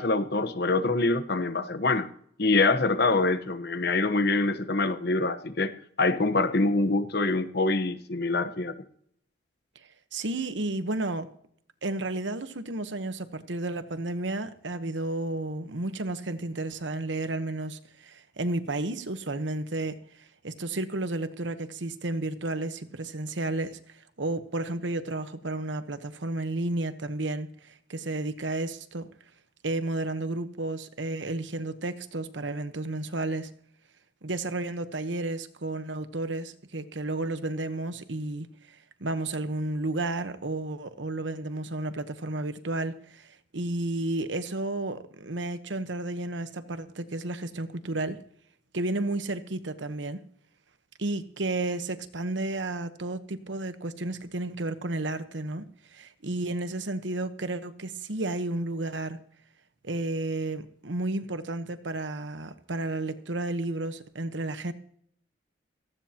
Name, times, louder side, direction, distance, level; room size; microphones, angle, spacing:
voice 1, 0.0-2.1 2.4-8.7, left 3 dB, 60° left, 1.1 m, -25 dB
voice 2, 10.1-11.3 11.8-20.0 20.4-29.1 29.6-33.5 34.2-48.2 48.7-50.2 51.0-55.7 55.9-59.2 59.8-64.7, right 2 dB, 80° right, 1.1 m, -32 dB
18.0 x 15.5 x 2.9 m
head